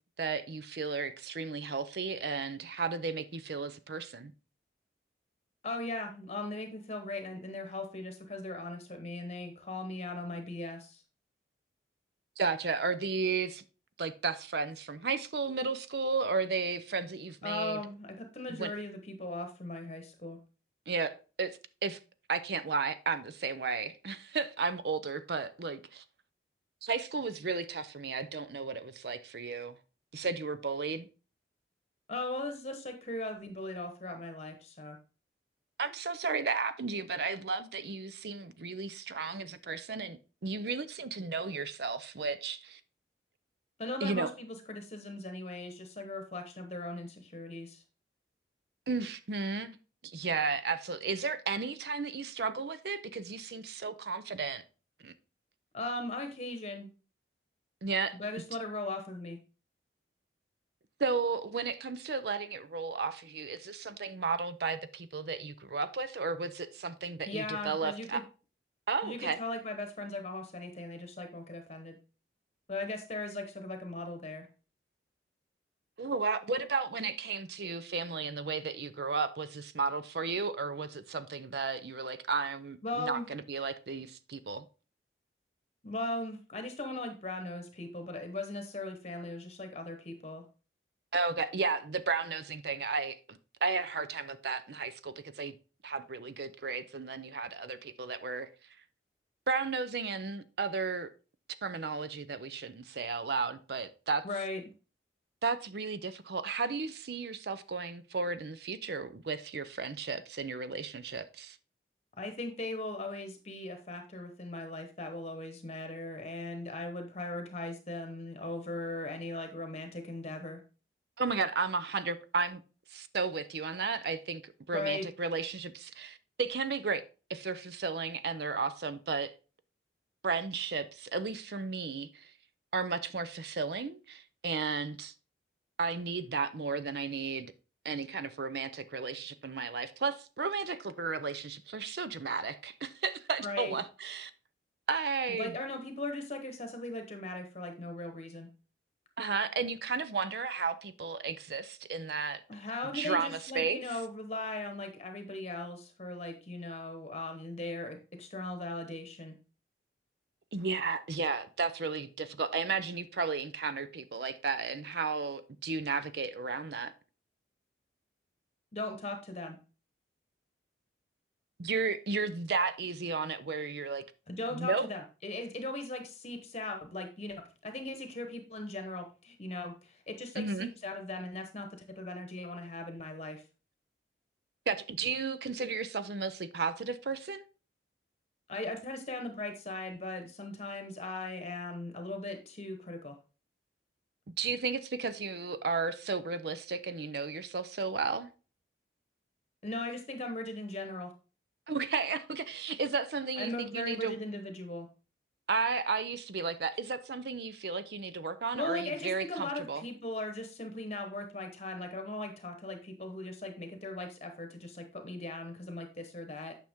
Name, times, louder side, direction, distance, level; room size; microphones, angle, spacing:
voice 1, 0.2-4.3 12.4-13.6 14.0-17.8 18.5-18.7 20.9-22.0 22.3-26.0 26.8-29.8 30.1-31.1 35.8-42.8 44.0-44.3 48.9-49.8 50.0-54.6 55.0-55.1 57.8-58.2 61.0-68.2 68.9-69.4 76.0-84.6 91.1-95.5 95.8-98.5 99.5-101.1 101.6-104.3 105.4-111.6 121.2-122.6 122.9-127.0 127.3-129.3 130.2-132.2 132.7-135.1 135.8-137.5 137.8-144.3 144.9-145.5 149.2-152.4 152.9-153.8 160.5-166.9 171.6-174.0 174.5-174.9 180.4-180.7 184.7-187.4 194.4-198.3 201.7-204.1 205.5-209.8, right 4 dB, 65° right, 0.6 m, -34 dB
voice 2, 5.6-11.0 17.4-20.4 32.1-35.0 43.8-47.8 55.7-56.9 58.1-59.4 67.3-68.2 69.0-72.0 72.7-74.5 82.8-83.3 85.8-90.5 104.2-104.6 112.2-120.6 124.7-125.1 143.4-143.8 145.4-148.5 152.5-159.3 168.7-169.6 174.3-183.4 188.5-193.2 199.6-201.1 203.4-204.9 208.5-216.5, left 2 dB, 35° left, 1.0 m, -39 dB
9.0 x 5.8 x 3.6 m
head